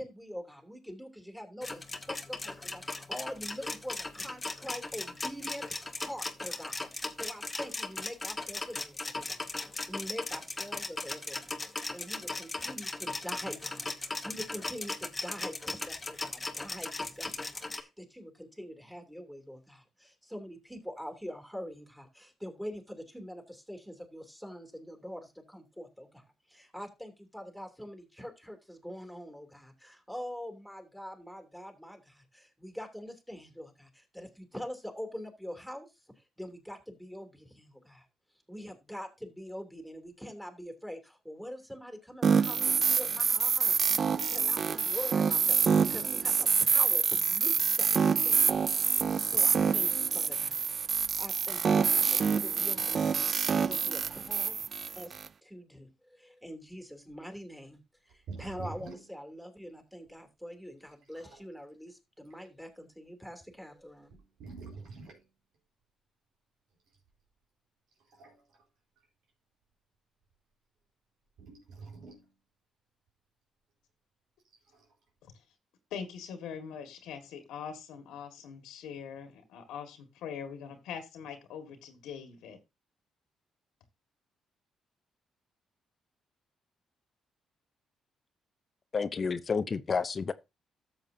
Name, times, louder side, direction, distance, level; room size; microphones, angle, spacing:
voice 1, 0.0-35.9 36.2-38.1 38.5-54.6 54.9-55.2 55.4-64.1, equal, ahead, 3.0 m, -44 dB
sound 1, 1.6-17.8, left 2 dB, 15° left, 1.3 m, -38 dB
sound 2, 42.2-55.3, right 6 dB, 45° right, 0.4 m, -27 dB
sound 3, 57.1-57.2 58.1-59.2 60.1-60.2 60.9-61.5 62.2-62.5 63.3-63.4 64.0-65.3 66.9-67.1 67.9-68.6 69.0-69.1 71.4-72.3 74.4-74.9, right 4 dB, 80° right, 4.4 m, -46 dB
voice 2, 75.9-82.6, left 7 dB, 90° left, 1.7 m, -42 dB
voice 3, 88.9-90.3, left 5 dB, 40° left, 0.7 m, -30 dB
13.5 x 7.3 x 2.7 m
cardioid pair, 90°, 0 cm